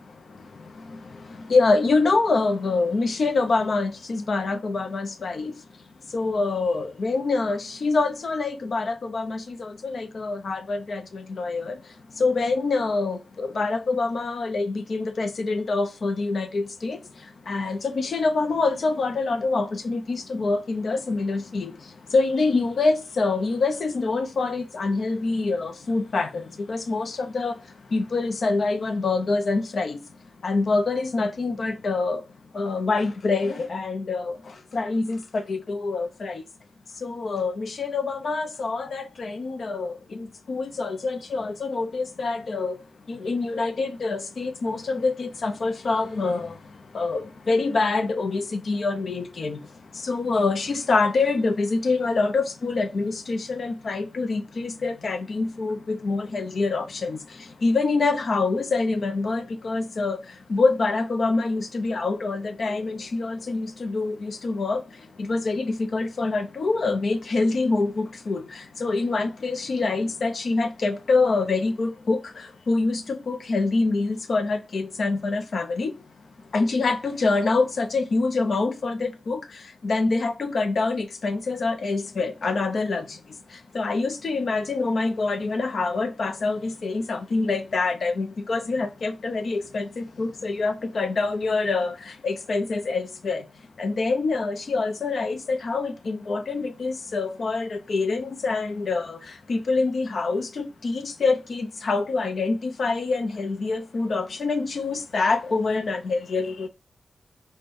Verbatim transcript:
Yeah, you know uh, uh, Michelle Obama, she's Barack Obama's wife. So uh, when uh, she's also like Barack Obama, she's also like a Harvard graduate lawyer. So when uh, Barack Obama like became the president of uh, the United States, and so Michelle Obama also got a lot of opportunities to work in the similar field. So in the U S, uh, U S is known for its unhealthy uh, food patterns because most of the people survive on burgers and fries, and burger is nothing but uh, uh, white bread, and uh, fries is potato uh, fries. So uh, Michelle Obama saw that trend uh, in schools also, and she also noticed that uh, in, in United uh, States most of the kids suffer from uh, uh, very bad obesity or weight gain. So uh, she started visiting a lot of school administration and tried to replace their canteen food with more healthier options. Even in our house, I remember, because uh, both Barack Obama used to be out all the time, and she also used to do used to work. It was very difficult for her to uh, make healthy home cooked food. So in one place she writes that she had kept a very good cook who used to cook healthy meals for her kids and for her family, and she had to churn out such a huge amount for that cook. Then they had to cut down expenses or elsewhere on other luxuries. So I used to imagine, oh my god, even a Harvard pass out is saying something like that. I mean, because you have kept a very expensive cook, so you have to cut down your uh, expenses elsewhere. And then uh, she also writes that how it, important it is uh, for parents and uh, people in the house to teach their kids how to identify an healthier food option and choose that over an unhealthier food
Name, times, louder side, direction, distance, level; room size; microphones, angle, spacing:
voice 1, 1.5-5.5 6.1-11.7 12.2-17.0 17.5-21.7 22.1-26.3 26.7-27.5 27.9-30.0 30.4-32.2 32.6-34.3 34.7-36.4 37.0-39.9 40.5-42.7 43.1-46.5 46.9-47.2 47.5-49.6 50.0-57.2 57.6-60.2 60.5-64.8 65.2-68.4 68.8-72.2 72.7-75.9 76.5-79.4 79.8-83.0 83.7-91.9 92.2-93.4 93.8-99.2 99.5-106.7, left 3 dB, 55° left, 0.5 m, -25 dB
6.1 x 2.2 x 2.5 m
wide cardioid pair, 165°, 0 cm